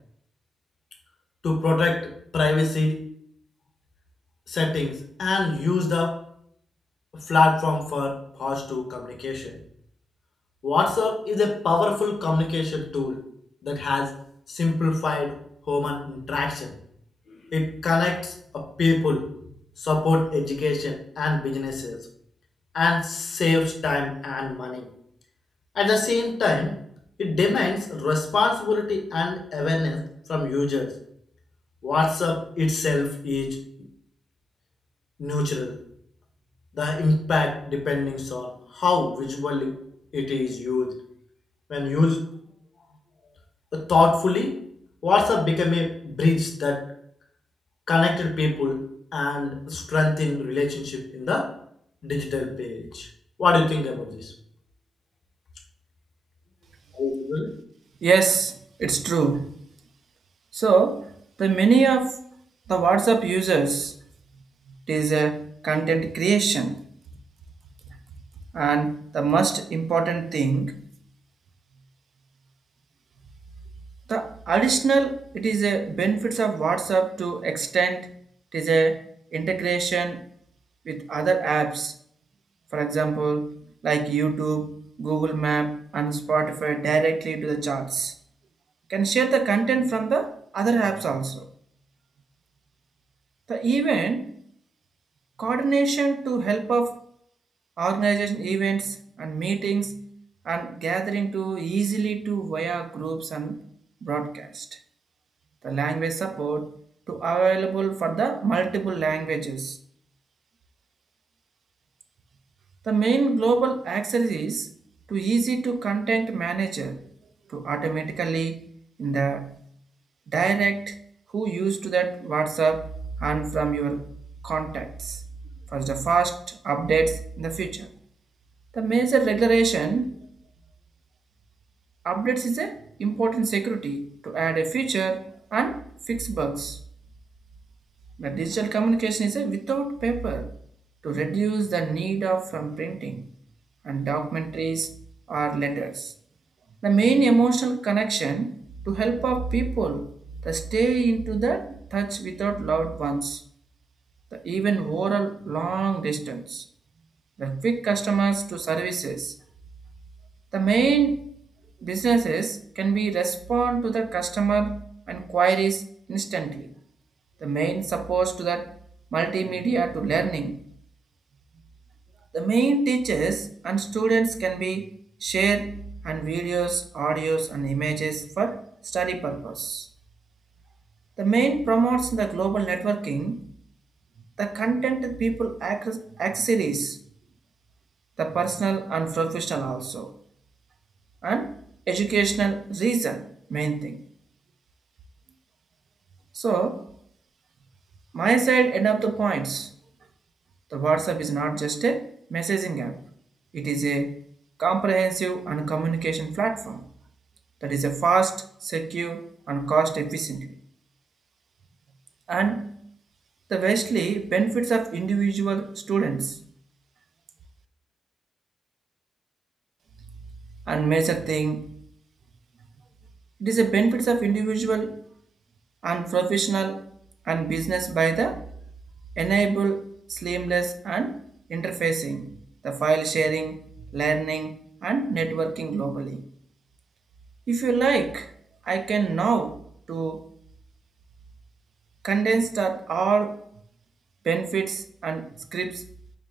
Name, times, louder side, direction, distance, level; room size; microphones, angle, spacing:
voice 1, 1.4-3.0 4.5-6.2 7.3-9.5 10.6-13.2 13.6-14.1 14.5-15.4 15.7-16.8 17.5-19.2 19.8-22.0 22.7-24.9 25.7-26.8 27.2-30.0 30.3-30.9 31.8-33.6 35.2-35.8 36.7-39.8 40.1-40.9 41.7-42.2 43.7-44.6 45.0-46.8 47.9-48.8 49.1-51.5 52.0-53.1 53.4-54.3 56.9-57.5, left 3 dB, 70° left, 0.7 m, -24 dB
voice 2, 58.0-59.6 60.5-61.1 61.4-62.2 62.7-63.9 64.9-66.8 68.5-70.9 74.1-78.1 78.5-79.0 79.3-80.2 80.9-81.9 82.7-83.6 83.8-88.1 88.9-91.5 93.5-94.3 95.4-97.0 97.8-100.1 100.5-103.6 104.0-104.7 105.6-106.7 107.1-109.8 112.9-114.7 115.1-117.1 117.5-118.7 119.0-119.6 120.3-120.9 121.3-122.9 123.2-124.0 124.4-125.2 125.7-127.9 128.7-130.2 132.0-135.8 136.1-136.8 138.2-140.5 141.0-143.2 143.8-144.9 145.3-146.1 146.8-148.5 148.9-150.1 150.4-153.4 154.3-156.6 157.4-159.3 160.5-161.2 161.8-165.8 166.1-166.7 167.4-168.7 169.1-170.6 172.3-174.9 175.2-175.8 176.0-179.9 181.2-183.4 184.4-187.0 188.2-190.1 191.2-191.5 191.9-194.0 196.3-196.8 198.1-199.7 200.7-203.0 203.5-204.2 204.6-206.9 207.6-210.5 212.3-212.8 213.5-216.4 220.7-221.7 223.4-225.0 225.8-226.8 227.3-228.4 229.2-231.2 231.5-232.3 232.6-233.6 233.9-234.6 234.8-236.2 237.5-238.3 238.7-239.6 239.9-240.2 242.0-243.4 244.2-245.8, right 5 dB, 75° right, 0.3 m, -25 dB
4.8 x 2.0 x 3.2 m
cardioid pair, 70°, 0 cm